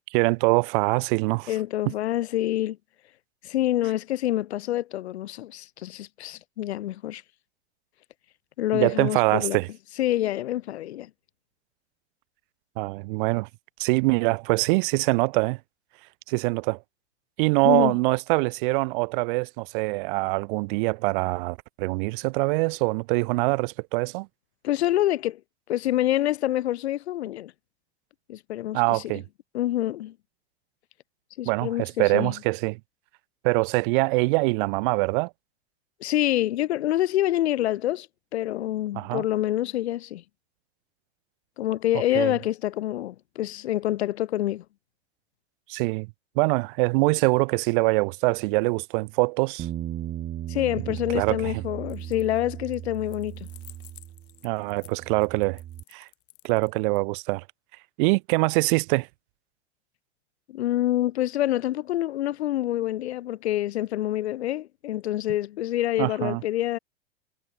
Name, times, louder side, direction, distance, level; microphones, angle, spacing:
voice 1, 0.0-1.5 8.7-9.7 12.8-13.5 13.8-15.6 16.3-16.8 17.4-24.3 28.7-29.2 31.4-32.8 33.4-35.3 38.9-39.2 42.1-42.3 45.7-46.1 46.4-49.7 50.9-51.6 54.4-55.6 55.9-56.1 56.4-57.4 58.0-59.1 66.0-66.4, right 27 dB, 50° right, 0.7 m, -24 dB
voice 2, 1.5-2.8 3.4-7.2 8.6-9.6 10.0-11.1 17.6-18.0 24.6-25.4 25.7-27.5 28.3-29.1 29.5-30.1 31.4-32.3 36.0-38.1 38.3-40.2 41.6-44.6 50.5-53.5 60.5-66.8, left 14 dB, 75° left, 0.7 m, -26 dB
Bass guitar, 49.6-54.4 54.6-55.8, right 12 dB, 30° right, 2.1 m, -36 dB
sound 1, 51.8-52.4 52.7-57.0, left 20 dB, 45° left, 4.4 m, -53 dB
hypercardioid pair, 105°, 33 cm